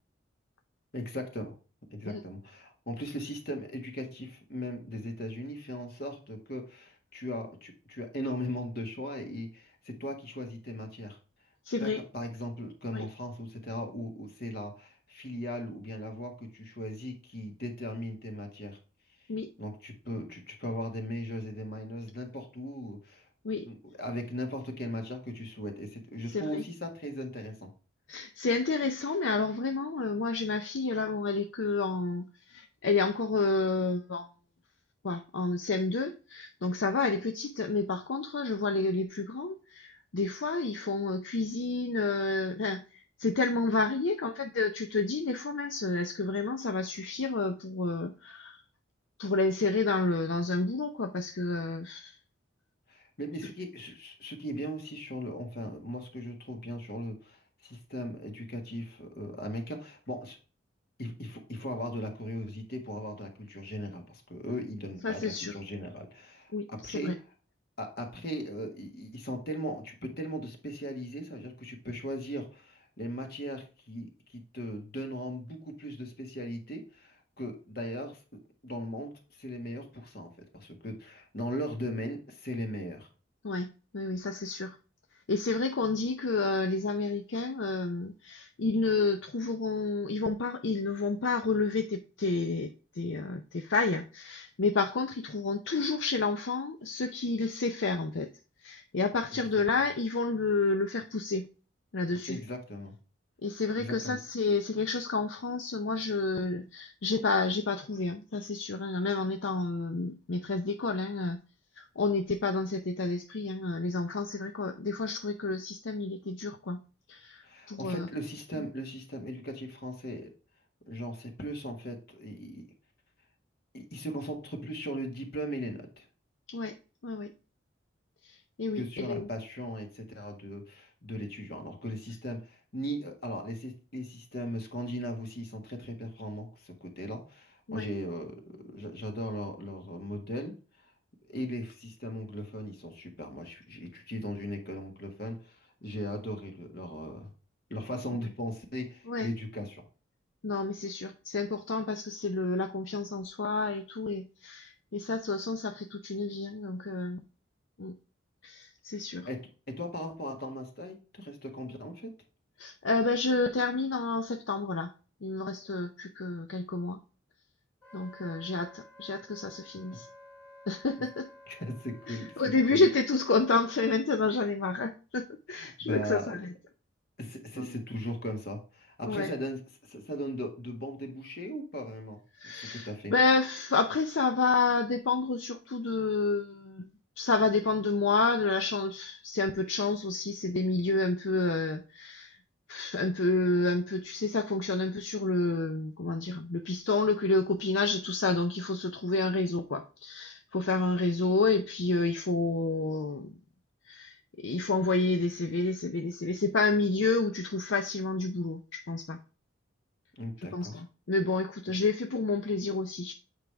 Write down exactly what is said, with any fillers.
Exactement, Mm. exactement. En plus, le système éducatif même des États-Unis fait en sorte que tu as, tu, tu as énormément de choix et c'est toi qui choisis tes matières. C'est C'est pas comme- vrai, par exemple comme en oui. France, et cetera, où, où c'est la filiale ou bien la voie que tu choisis qui détermine tes matières. Oui, Donc tu peux, tu, tu peux avoir des majors et des minors n'importe où, euh, oui, avec n'importe quelle matière que tu souhaites. Et c'est- je c'est trouve vrai. aussi ça très intéressant. C'est intéressant, mais alors vraiment, euh, moi j'ai ma fille là, bon, elle est que en, elle est encore euh, en, quoi, en C M deux, donc ça va, elle est petite. Mais par contre, je vois les, les plus grands, des fois ils font euh, cuisine, euh, enfin, c'est tellement varié qu'en fait euh, tu te dis des fois, mince, est-ce que vraiment ça va suffire euh, pour euh, pour l'insérer dans le dans un boulot quoi, parce que euh, Mais, mais ce qui est, ce, ce qui est bien aussi sur le, enfin, moi ce que je trouve bien sur le système éducatif euh, américain, bon, c- il, il faut, il faut avoir de la curiosité pour avoir de la culture générale, parce que eux, ils donnent ça pas de c'est la sûr. culture générale. Oui, c'est Après, vrai. a- après euh, ils ils sont tellement, tu peux tellement te spécialiser, ça veut dire que tu peux choisir les matières qui, qui te donneront beaucoup plus de spécialité, que d'ailleurs, dans le monde, c'est les meilleurs pour ça, en fait, parce que dans leur domaine, c'est les meilleurs. Ouais, oui, oui, ça c'est sûr. Et c'est vrai qu'on dit que euh, les Américains, euh, ils ne trouveront, ils vont pas, ils ne vont pas relever tes, tes, tes, euh, tes failles, mais par contre, ils trouveront toujours chez l'enfant ce qu'il sait faire en fait. Et à partir de Exact. là, ils vont le, le faire pousser là-dessus. Exactement. Et c'est vrai que ça, Exactement. c'est c'est quelque chose qu'en France, moi, je j'ai pas j'ai pas trouvé, hein. Ça c'est sûr, hein. Même en étant euh, maîtresse d'école, hein, on n'était pas dans cet état d'esprit, hein. Les enfants, c'est vrai que des fois, je trouvais que le système, il était dur, quoi. En Pour, euh, fait, le système, le système éducatif français, j'en sais plus, en fait, il, il- il se concentre plus sur le diplôme et les notes ouais, ouais, ouais. Et que oui, sur la et passion, et cetera, de, de l'étudiant. Alors que les systèmes, ni, euh, alors les, sy- les systèmes scandinaves aussi, ils sont très, très performants, ce côté-là. Moi, ouais, j'ai, euh, j'a- j'adore leur, leur modèle. Et les systèmes anglophones, ils sont super. Moi, je suis- j'ai étudié dans une école anglophone. J'ai adoré le- leur, euh, leur façon de penser, ouais. l'éducation. Non, mais c'est sûr, c'est important parce que c'est le la confiance en soi et tout, et, et ça, de toute façon, ça fait toute une vie, hein. Donc, euh, mm, c'est sûr. Et, et toi, par rapport à ton master, il te reste combien en fait? Euh, ben, je termine en septembre, là. Il me reste plus que quelques mois. Donc, euh, j'ai hâte, j'ai hâte que ça se finisse. C'est cool, Au c'est début, cool. j'étais toute contente, et maintenant, j'en ai marre. Je veux que ça Bah, s'arrête. c'est c'est- c'est toujours comme ça. Après, ça Ouais. donne, ça, ça donne de, de bons débouchés ou pas vraiment, ce que tu as fait? Ben, pff, après, ça va dépendre surtout de... Ça va dépendre de moi, de la chance. C'est un peu de chance aussi. C'est des milieux un peu, euh, un peu, un peu. Tu sais, ça fonctionne un peu sur le, comment dire, le piston, le, le copinage et tout ça. Donc, il faut se trouver un réseau, quoi. Il faut faire un réseau et puis euh, il faut, il faut envoyer des C V, des C V, des C V. C'est pas un milieu où tu trouves facilement du boulot. Je pense pas. Je pense pas. D'accord. Mais bon, écoute, je l'ai fait pour mon plaisir aussi.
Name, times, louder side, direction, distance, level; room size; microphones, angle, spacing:
voice 1, 0.9-1.6 1.9-11.2 11.8-18.8 19.6-23.3 23.6-27.7 52.9-60.4 61.0-67.2 67.8-78.2 78.6-83.1 102.3-102.9 103.8-104.2 117.4-120.3 120.9-122.7 123.7-126.1 128.7-140.9 141.3-147.3 147.7-149.8 159.3-159.4 159.7-162.1 169.9-170.0 171.5-172.4 172.7-172.9 175.5-176.4 177.2-182.2 182.5-183.1 210.2-210.8 211.7-211.8, equal, 55° left, 1.6 m, -38 dB
voice 2, 11.7-12.0 12.9-13.1 19.3-19.5 23.4-23.7 26.3-26.6 28.1-34.3 35.0-48.6 49.2-52.2 65.0-65.5 66.5-67.1 83.4-84.8 85.3-98.3 98.6-101.5 101.9-102.4 103.4-111.4 111.8-116.8 117.1-118.1 126.5-126.8 127.0-127.3 128.2-129.3 137.7-137.9 149.1-149.3 150.4-157.2 157.8-158.0 158.4-159.3 162.6-164.9 165.2-167.0 167.9-170.1 170.7-171.3 172.1-176.5 177.6-177.7 179.0-179.3 182.4-186.9 187.2-192.4 192.7-203.3 203.9-209.2 210.5-213.1, left 3 dB, 75° left, 0.6 m, -30 dB
Wind instrument woodwind instrument, 167.8-174.0, left 1 dB, 5° left, 1.9 m, -53 dB
8.1 x 5.0 x 3.4 m
head